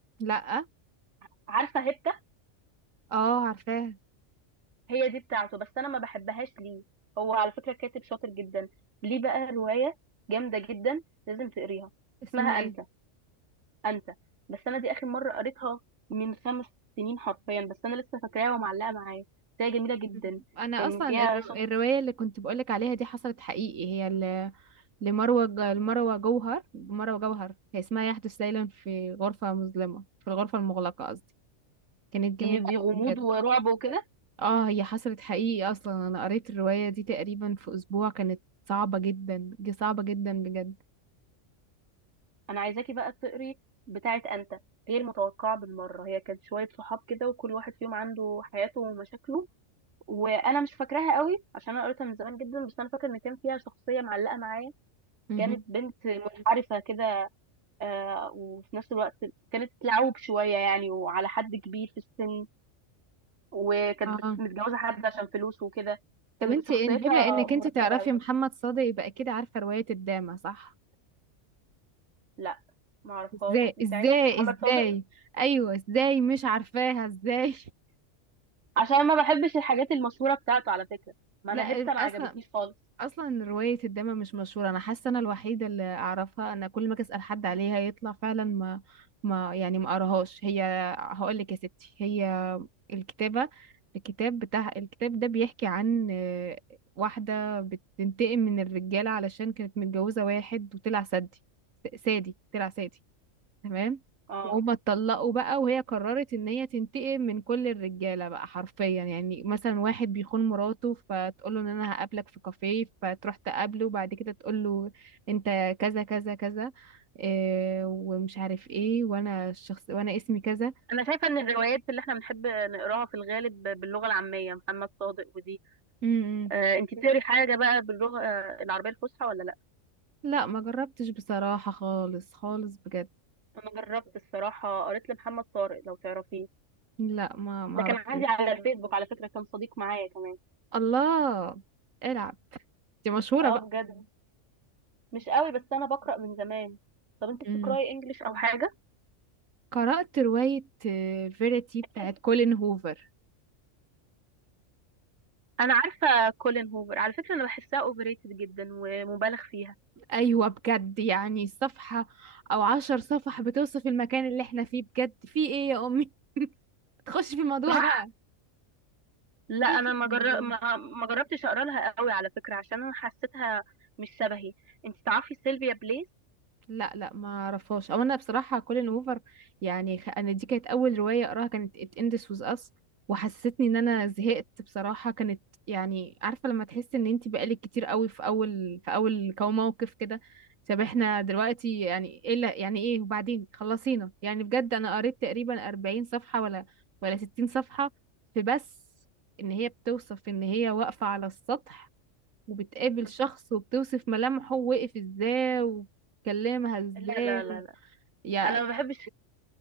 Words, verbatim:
لا. عارفه هبته؟ اه عارفاها. هي دي بتاعته، بس انا ما بحبهاش ليه. هو على فكره كاتب شاطر جدا. ليه بقى روايه جامده جدا، لازم تقريها. اسمها اسمها ايه؟ انت. انت. بس انا دي اخر مره قريتها من خمس سنين حرفيا، بس انا لسه فاكراها ومعلقه معايا. بس هي جميله جدا. انا كان اصلا فيها الر- شخص. الروايه اللي كنت بقولك عليها دي حصلت حقيقي، هي ل- لمروه ج- لمروه جوهر مروه جوهر، هي اسمها يحدث ليلا في غرفه مظلمه، في الغرفه المغلقه قصدي. كانت دي جميله دي غموض بجد. ورعب وكده. اه هي حصلت حقيقي اصلا، انا قريت الروايه دي تقريبا في اسبوع، كانت صعبه جدا، دي صعبه جدا بجد. انا عايزاكي بقى تقري بتاعه انت. غير متوقعه بالمره. هي كانت شويه صحاب كده، وكل واحد فيهم عنده حياته ومشاكله. وانا مش فاكراها قوي عشان انا قريتها من زمان جدا، بس انا فاكره ان كان فيها شخصيه معلقه معايا. مهم. كانت بنت منحرفه كده. آه وفي نفس الوقت كانت لعوب شويه يعني، وعلى حد كبير في السن. وكانت بت- اه متجوزه حد عشان فلوس وكده. طب كانت انت إن- بما شخصيتها انك انت مركبه تعرفي قوي. محمد صادق يبقى اكيد عارفه روايه الدامه، صح؟ لا، ما اعرفهاش. ازاي انت عارفه ازاي محمد صادق؟ ازاي؟ ايوه ازاي مش عارفاها ازاي؟ عشان ما بحبش الحاجات المشهوره بتاعته على فكره. ما انا لا هبته ما اصلا، عجبتنيش خالص. اصلا روايه الدم مش مشهوره، انا حاسه انا الوحيده اللي اعرفها، انا كل ما أجي اسال حد عليها يطلع فعلا ما ما يعني ما قراهاش هي. هقول لك يا ستي، هي الكتابه الكتاب بتاع الكتاب ده بيحكي عن آه، واحده بتنتقم من الرجاله علشان كانت متجوزه واحد وطلع سدي سادي طلع سادي. تمام. اه. وهما اتطلقوا بقى، وهي قررت ان هي تنتقم من كل الرجاله بقى حرفيا، يعني مثلا واحد بيخون مراته فتقول له ان انا هقابلك في كافيه، فتروح تقابله وبعد كده تقول له انت كذا كذا كذا، إيه ومش عارف ايه، وانا الشخص وانا اسمي كذا. انا شايفه ان الروايات اللي احنا بنحب نقراها في الغالب باللغه العاميه، محمد صادق ودي. امم. آه انتي بتقري حاجه بقى باللغه آه، العربيه الفصحى ولا لا؟ لا ما جربتش بصراحه، خالص خالص بجد. انا جربت الصراحه، قريت لمحمد طارق لو تعرفيه. لا ما ما ده كان عندي اعرفوش. على الفيسبوك على فكره، كان صديق معايا كمان. الله. العب. دي مشهوره اه بقى. بجد. مش قوي، بس انا بقرا من زمان. طب انت بتقراي انجليش او حاجه؟ قرأت رواية فيريتي بتاعت كولين هوفر. انا عارفه كولين هوفر على فكره، انا بحسها اوفر ريتد جدا ومبالغ فيها. أيوة بجد، يعني صفحة أو عشر صفح بتوصف المكان اللي احنا فيه، بجد في ايه يا أمي؟ تخش في الموضوع بقى. لا خش انا في ما جر... الموضوع. ما ما جربتش اقرا لها قوي على فكره، عشان انا حسيتها مش شبهي. انت تعرفي سيلفيا بليس؟ لا لا ما اعرفهاش، او انا بصراحة كولين هوفر يعني خ- انا دي كانت اول رواية اقراها، كانت It Ends With Us، وحسستني ان انا زهقت بصراحة. كانت يعني عارفة لما تحس ان انت بقالك كتير قوي في اول في اول كو موقف كده. طب احنا دلوقتي يعني ايه اللي- يعني ايه وبعدين خلصينا يعني، بجد انا قريت تقريبا أربعين صفحة ولا ولا ستين صفحة في بس ان هي بتوصف ان هي واقفة على السطح وبتقابل شخص وبتوصف ملامحه وقف ازاي وكلمها لا ازاي لا لا و... لا، انا يا ما بحبش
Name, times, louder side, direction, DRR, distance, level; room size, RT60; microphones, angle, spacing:
voice 1, 0.2-0.7 3.1-4.0 12.2-12.7 20.6-24.5 25.0-31.2 32.1-32.6 32.9-33.2 34.4-38.4 38.7-40.8 55.3-55.6 64.1-64.4 66.4-70.7 73.5-75.0 75.3-77.6 81.5-82.3 83.0-93.7 94.1-96.6 97.0-101.3 102.0-102.9 103.6-104.0 104.4-120.7 126.0-126.5 130.2-133.1 137.0-138.2 140.7-141.6 142.0-142.4 143.1-143.6 147.5-147.8 149.7-153.1 160.1-166.1 166.4-166.5 167.1-168.1 169.7-169.8 170.1-170.5 176.7-182.6 183.1-184.4 184.8-185.4 185.7-196.7 197.0-197.9 198.4-198.6 199.4-201.9 202.5-205.9 206.3-207.6 208.2-208.6, right 6 dB, 90° right, 1.9 m, -29 dB
voice 2, 1.5-2.2 4.9-6.8 7.2-7.9 8.2-8.7 9.0-9.9 10.3-11.9 12.3-12.7 13.8-14.0 14.5-15.8 16.1-16.7 17.0-19.2 19.6-20.4 20.8-21.6 32.4-34.0 42.5-43.5 43.9-44.6 44.9-49.5 50.1-53.6 53.9-54.7 55.4-57.3 57.8-61.9 62.2-62.5 63.5-66.0 66.4-68.1 72.4-72.6 73.0-73.6 73.9-74.1 74.4-74.8 78.8-80.9 81.4-82.3 82.5-82.7 104.3-104.6 120.9-125.6 126.5-128.9 129.2-129.5 133.6-134.0 134.3-136.5 137.8-140.4 143.4-143.9 145.1-146.8 147.2-148.7 152.0-152.1 155.6-159.7 167.7-168.0 169.5-173.6 174.0-174.5 174.8-176.1 183.9-184.0 207.0-207.7 208.4-209.1, right 6 dB, 65° right, 2.1 m, -30 dB
open air
omnidirectional pair, 1.3 m